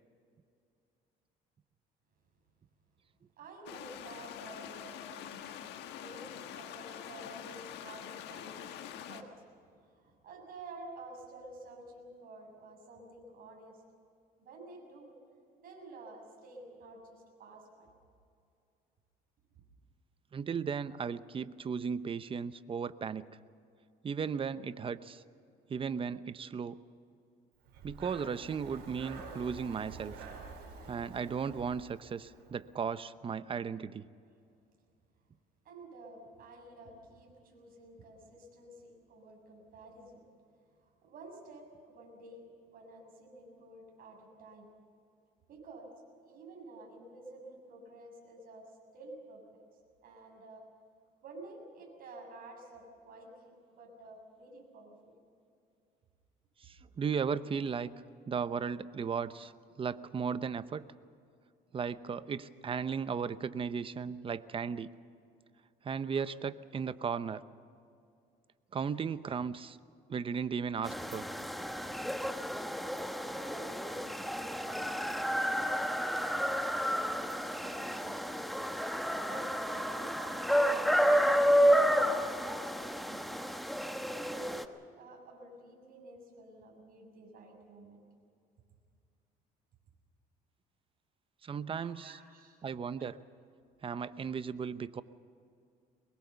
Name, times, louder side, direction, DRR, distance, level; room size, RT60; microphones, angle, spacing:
voice 1, 3.4-5.5 5.9-9.4 9.8-13.8 14.4-15.1 15.6-17.9 35.6-40.2 40.8-44.7 45.5-45.9 46.2-48.7 48.9-49.7 50.0-50.6 51.2-55.2 73.3-78.4 79.1-80.8 81.3-83.5 84.3-88.0 91.8-92.6, right 2 dB, 60° right, 2 dB, 6.8 m, -51 dB
sound 1, 3.7-9.2, left 10 dB, 85° left, 1.5 m, -45 dB
voice 2, 20.3-23.3 24.0-25.2 25.7-26.8 27.8-30.2 30.9-34.1 56.6-57.9 58.3-59.5 59.8-60.8 61.7-64.9 65.8-67.4 68.7-69.8 70.1-71.3 91.4-92.2 92.6-93.2 93.8-95.0, right 6 dB, 30° right, 14 dB, 0.8 m, -36 dB
Breathing, 27.6-32.6, right 4 dB, 90° right, 4.7 m, -49 dB
sound 2, 70.8-84.6, equal, ahead, 1.2 m, -30 dB
23.5 x 21.0 x 7.0 m, 2.5 s
cardioid pair, 110°, 17 cm